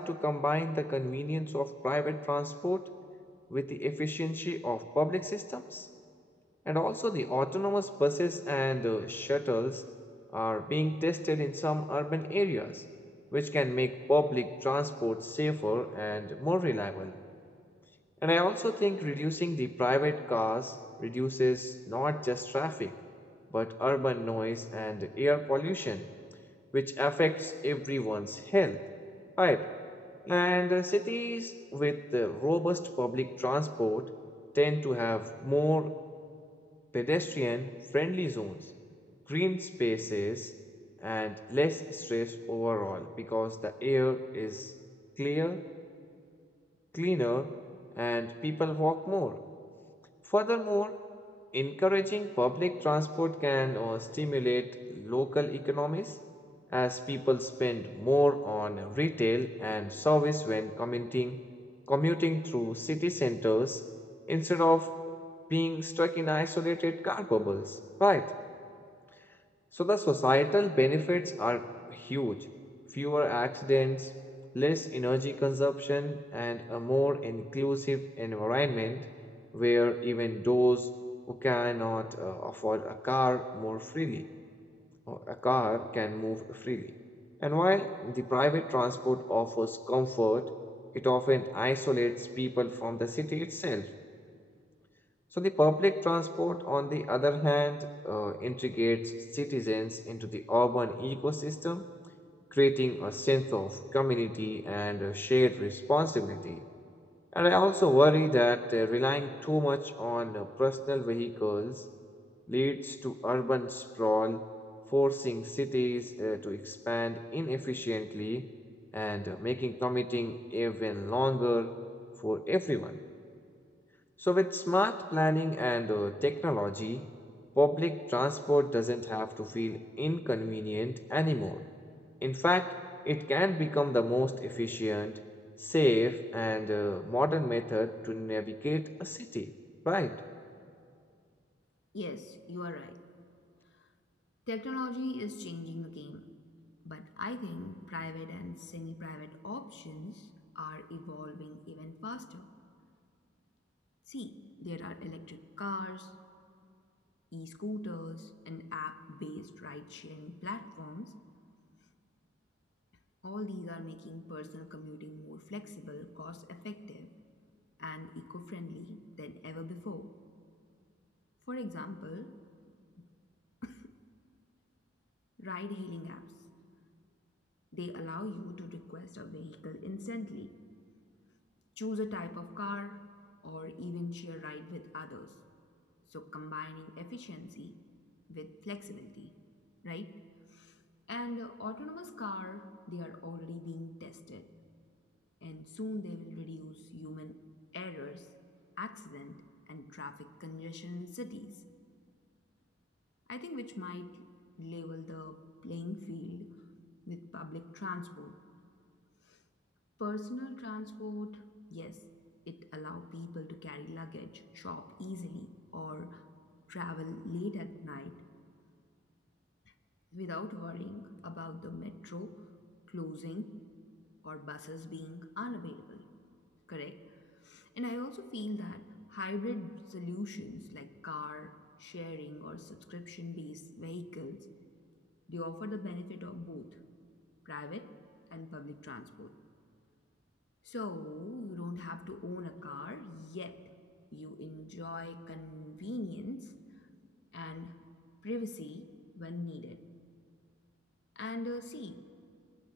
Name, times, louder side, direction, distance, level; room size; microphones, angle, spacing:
voice 1, 0.0-2.8 3.5-5.9 6.7-9.8 10.3-12.8 13.3-17.1 18.2-22.9 23.5-26.0 26.7-28.8 29.4-29.7 30.2-34.1 34.5-35.9 36.9-38.7 39.3-40.5 41.0-44.7 45.2-45.6 46.9-47.5 48.0-49.4 50.3-50.9 51.5-56.2 56.7-61.4 61.9-63.8 64.3-64.9 65.5-68.3 69.7-72.5 72.9-74.1 74.5-79.1 79.5-80.9 81.3-84.2 85.1-86.9 87.4-90.5 90.9-93.9 95.3-101.8 102.5-106.6 107.3-111.9 112.5-114.4 114.9-118.5 118.9-121.7 122.2-123.0 124.2-127.1 127.6-131.6 132.2-132.6 133.1-135.2 135.6-139.5 139.9-140.2, left 1 dB, 10° left, 0.6 m, -29 dB
voice 2, 141.9-143.0 143.8-143.9 144.5-146.3 146.8-152.5 154.1-156.2 157.3-161.2 163.2-167.1 167.8-170.1 171.5-172.4 173.0-173.1 173.6-173.9 175.4-176.3 177.7-180.6 181.8-183.0 183.4-185.4 186.1-187.8 188.3-189.3 189.8-190.2 190.5-190.8 191.1-194.5 195.4-197.4 197.7-198.3 198.8-201.6 203.3-204.3 204.6-206.5 207.1-208.4 209.3-209.4 210.0-211.4 211.7-212.0 212.5-216.3 216.7-218.2 220.1-222.4 222.9-223.6 224.2-226.1 226.7-227.2 227.4-234.5 235.3-236.8 237.4-237.9 238.3-239.3 240.6-243.7 244.1-246.5 247.3-247.8 248.2-249.8 251.2-252.0, left 2 dB, 70° left, 1.1 m, -42 dB
23.0 x 19.5 x 9.1 m
head